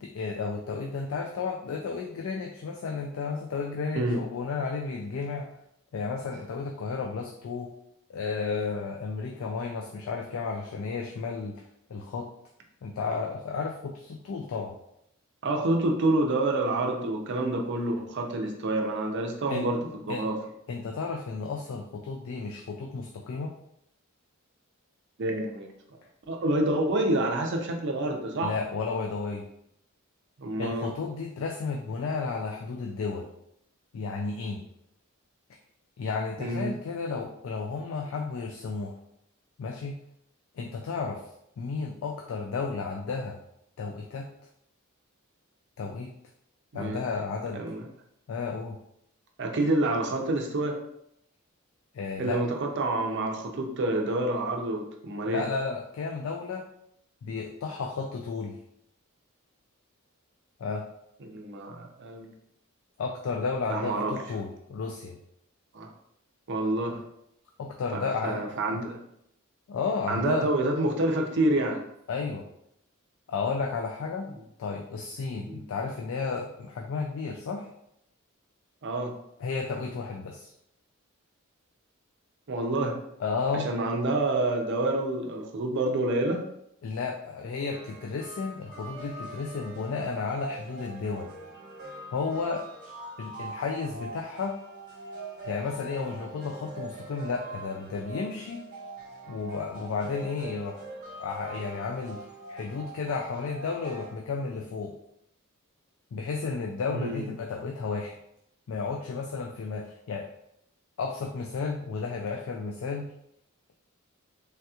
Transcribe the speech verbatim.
آآ أو التوقيت ده أنت عارف طبعًا ده توقيت جرينتش مثلًا، أنت مثلًا توقيت جرينتش إمم. وبناءً عليه بيتجمع يعني مثلًا توقيت القاهرة plus two آآ أمريكا minus مش عارف كام علشان هي شمال الخط، أنت ع عارف خطوط الطول طبعًا. آه، خطوط الطول ودوائر العرض والكلام ده كله وخط الاستواء، ما أنا درستهم أن برضه في أن الجغرافيا. أنت تعرف إن أصلًا الخطوط دي مش خطوط مستقيمة؟ آه، بيضاوية على حسب شكل الأرض لأ، صح؟ ولا بيضاوية. أُمّال؟ الخطوط دي اترسمت بناءً على حدود الدول، يعني إيه؟ يعني تخيل إمم. كده لو لو هم حبوا يرسموها ماشي، أنت تعرف مين أكتر دولة عندها توقيتات؟ توقيت مين؟ عندها عدد آه قُل. أكيد اللي على خط الاستواء. آآ اللي لأ. متقاطع مع الخطوط دوائر العرض وت أُمّال لأ، إيه؟ لا، لأ، كام دولة بيقطعها خط طولي؟ ها؟ إمم، ما أكتر دولة لأ ما عندها خطوط أعرفش. طول، روسيا. آه، والله! أكتر د طب ف ع فعند آه عندها عندها توقيتات مختلفة كتير يعني. أيوه. أقول لك على حاجة، إمم. طيب الصين أنت عارف إن هي حجمها كبير صح؟ آه. هي توقيت واحد بس. والله! آه. عشان عندها دوائر ال الخطوط برضه قليلة؟ لأ، هي بتترسم الخطوط دي بتترسم بناءً على حدود الدول، هو ال الحيّز بتاعها يعني مثلًا إيه، هو مش بياخد لك خط مستقيم لأ، ده ده بيمشي وب وبعدين إيه، يروح ع يعني عامل حدود كده حوالين الدولة ويروح مكمّل لفوق، بحيث إن الدولة دي إمم. تبقى توقيتها واحد، ما يقعدش مثلًا في م يعني أبسط مثال وده هيبقى آخر مثال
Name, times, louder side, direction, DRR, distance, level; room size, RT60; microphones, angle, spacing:
voice 1, 0.0-5.5 5.9-7.7 8.1-11.6 11.9-12.3 12.8-14.8 19.5-19.7 20.1-20.2 20.7-23.5 28.4-29.4 30.6-33.3 33.9-34.6 36.0-38.9 39.6-40.0 40.6-41.2 41.6-43.4 43.8-44.3 45.8-46.1 46.7-47.6 48.3-48.8 51.9-52.4 55.3-56.6 57.2-58.6 60.6-60.8 63.0-65.2 67.6-68.4 68.7-68.8 69.7-70.5 72.1-72.4 73.3-74.3 74.6-77.7 79.4-80.5 83.2-83.7 86.8-91.3 92.1-92.6 93.2-94.5 95.4-98.6 99.3-100.8 101.2-102.2 102.5-104.9 106.1-108.2 108.7-110.2 111.0-113.1, left 4 dB, 65° left, 1 dB, 0.3 m, -32 dB
voice 2, 15.4-19.8 20.1-20.4 25.2-25.7 26.3-28.5 30.4-30.9 36.4-36.7 46.7-47.0 47.5-47.8 49.4-50.8 52.2-55.4 61.2-62.3 63.7-64.1 65.7-65.9 66.5-67.0 67.9-69.0 70.1-71.8 75.4-75.6 78.8-79.2 82.5-83.0 83.5-86.4 106.9-107.3, right 2 dB, 55° right, 2 dB, 0.5 m, -28 dB
sound 1, 87.7-104.1, right 2 dB, 35° right, 1.2 m, -43 dB
3.3 x 2.8 x 2.3 m, 0.76 s
head